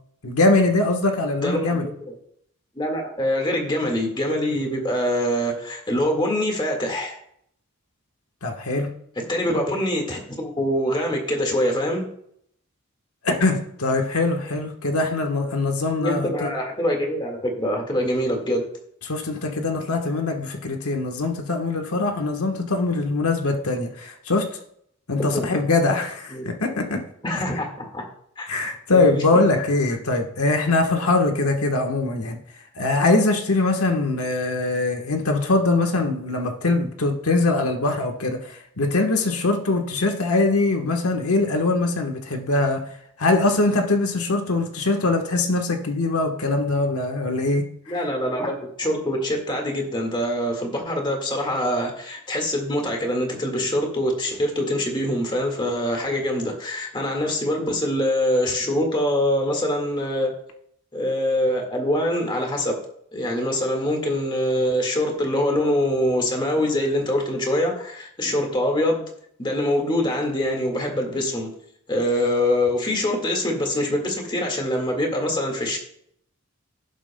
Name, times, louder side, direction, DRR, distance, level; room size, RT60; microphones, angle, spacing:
voice 1, 0.2-1.9 8.4-8.9 13.2-16.5 19.0-24.5 25.1-27.0 28.5-32.4 32.8-42.8 43.2-48.0, left 2 dB, 85° left, 3 dB, 1.3 m, -22 dB
voice 2, 1.4-2.1 2.7-7.2 9.3-12.1 16.0-18.7 25.3-25.5 26.3-26.5 27.2-28.0 28.4-28.5 28.9-29.2 47.9-60.3 60.9-62.8 63.1-69.1 69.4-71.5 71.9-75.8, left 1 dB, 20° left, 1 dB, 1.8 m, -24 dB
17.0 x 7.6 x 2.2 m, 0.69 s
head